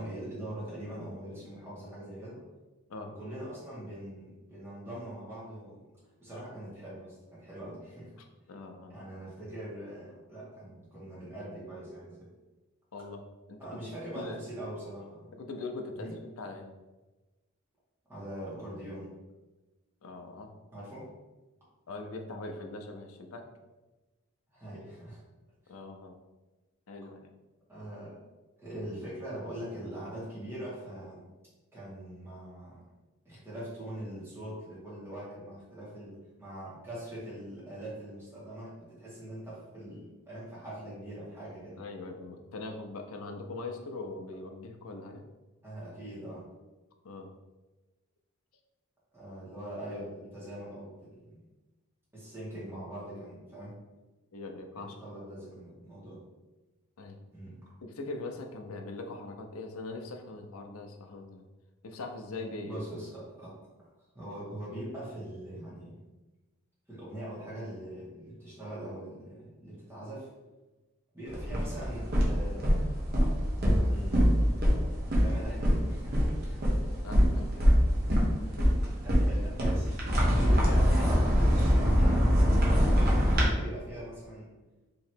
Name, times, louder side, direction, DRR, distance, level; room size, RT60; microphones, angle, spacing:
voice 1, 0.0-2.4 3.0-5.9 6.2-8.1 8.9-12.3 13.6-15.3 16.0-16.1 18.1-19.1 20.7-21.1 24.5-25.2 27.7-28.2 28.6-31.2 31.7-32.8 33.2-41.8 45.6-46.5 49.1-51.4 52.1-53.8 54.8-56.2 57.3-57.6 62.6-63.9 64.1-66.0 66.9-70.3 71.1-72.8 73.7-74.4 75.1-76.6 79.0-84.5, right 1 dB, 10° right, -8 dB, 1.4 m, -42 dB
voice 2, 8.5-9.0 12.9-13.6 14.2-14.4 15.3-16.7 20.0-20.5 21.9-23.5 25.7-26.2 26.9-27.3 41.8-45.2 47.0-47.3 54.3-55.0 57.0-57.2 57.8-61.4 61.8-62.8 77.0-77.8 78.2-78.3 78.6-78.7, left 3 dB, 80° left, 4 dB, 0.5 m, -41 dB
Steps on wood bridge, 71.3-83.4, equal, 45° right, 0.9 m, -25 dB
3.1 x 2.9 x 4.3 m, 1.1 s
head